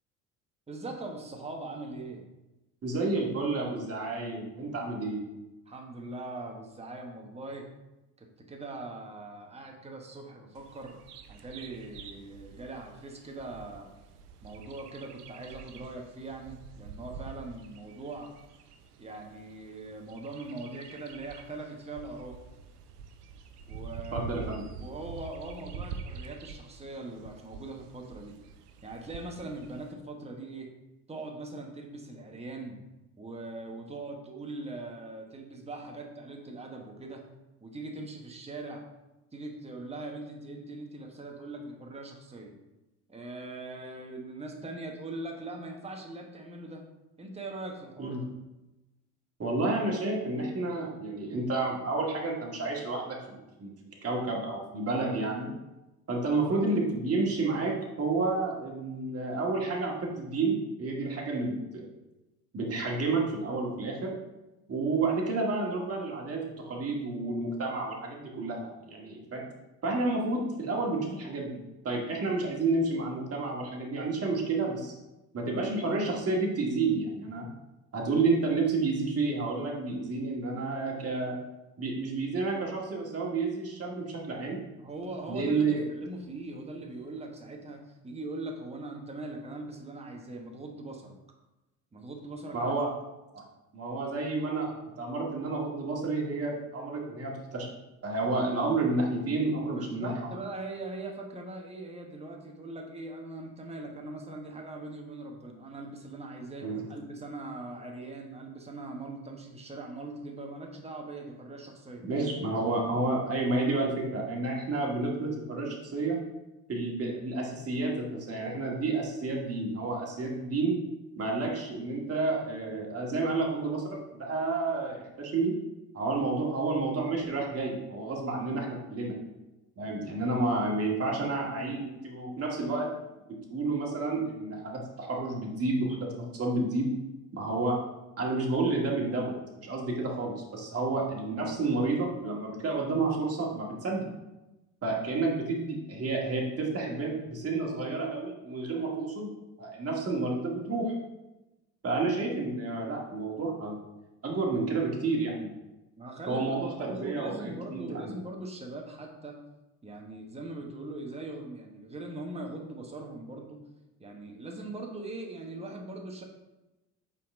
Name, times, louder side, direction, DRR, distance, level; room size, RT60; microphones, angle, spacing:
voice 1, 0.7-2.2 5.7-7.7 8.2-11.0 11.3-13.9 14.4-18.3 19.0-22.4 23.7-24.3 24.8-28.3 28.8-30.7 31.1-32.8 33.2-37.2 37.6-38.8 39.3-42.5 43.1-46.8 47.2-48.3 84.8-91.2 91.9-92.7 99.7-112.0 156.0-159.4 159.8-163.6 164.0-166.2, right 2 dB, 15° right, 2 dB, 1.3 m, -41 dB
voice 2, 2.8-5.2 24.1-24.4 48.0-48.2 49.4-55.5 56.1-61.9 62.5-64.1 64.7-69.4 69.8-71.6 71.8-74.9 75.3-77.5 77.9-81.4 81.8-84.6 85.3-85.7 92.5-92.9 93.3-93.4 93.7-97.7 98.0-100.3 106.6-106.8 112.0-116.2 116.7-120.7 121.2-125.5 125.9-129.1 129.8-132.9 133.5-136.9 137.3-137.8 138.2-139.3 139.6-144.1 144.8-149.3 149.6-150.9 151.8-153.8 154.2-155.5 156.3-158.1, right 3 dB, 30° right, -2 dB, 2.1 m, -30 dB
Bird vocalization bird call bird song, 10.5-29.9, right 6 dB, 75° right, 0.7 m, -46 dB
8.1 x 4.1 x 3.8 m, 0.99 s
figure-of-eight pair, 60°, 47 cm